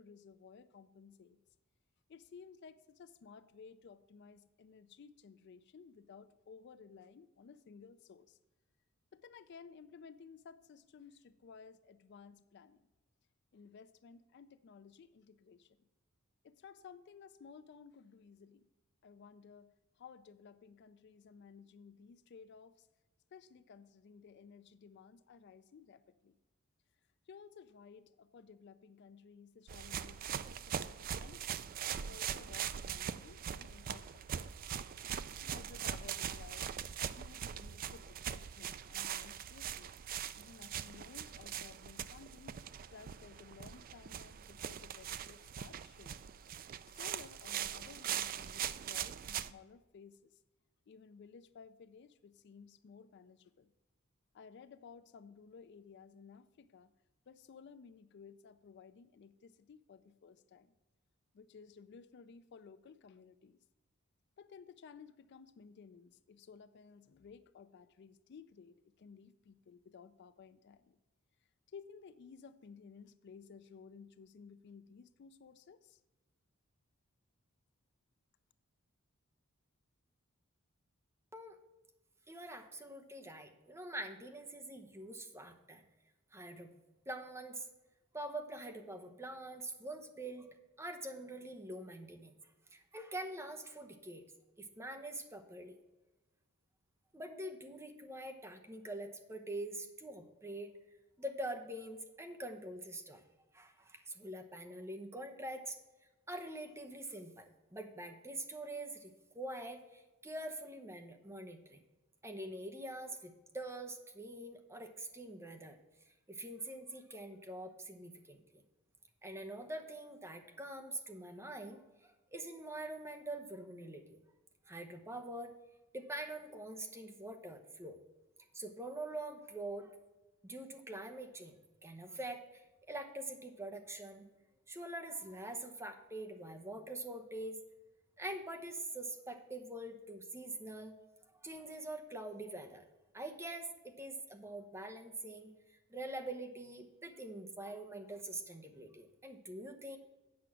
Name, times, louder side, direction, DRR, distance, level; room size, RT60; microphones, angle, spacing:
voice 1, 0.0-1.4 2.1-8.4 9.1-12.8 13.5-15.8 16.4-18.7 19.0-22.9 23.3-26.3 27.3-31.6 32.0-34.5 35.4-36.7 37.1-39.9 40.4-42.6 42.9-46.3 46.9-50.4 50.9-53.7 54.3-56.9 57.3-60.7 61.3-63.6 64.4-71.0 71.7-76.0, left 6 dB, 55° left, 14 dB, 0.4 m, -56 dB
sound 1, 29.7-49.5, right 9 dB, 40° right, 0.3 m, -42 dB
voice 2, 82.3-85.8 86.3-86.7 87.1-87.6 88.1-90.5 90.8-92.3 92.7-94.2 94.6-95.8 97.1-100.7 101.2-103.2 103.5-105.8 106.3-111.8 112.2-115.8 116.3-118.6 119.2-124.2 124.7-125.5 125.9-128.0 128.5-129.9 130.4-131.6 131.8-134.2 134.7-137.6 138.2-140.9 141.4-142.8 143.1-145.5 145.9-150.0, right 1 dB, 10° right, 5 dB, 0.8 m, -45 dB
8.6 x 5.9 x 6.0 m, 1.1 s
head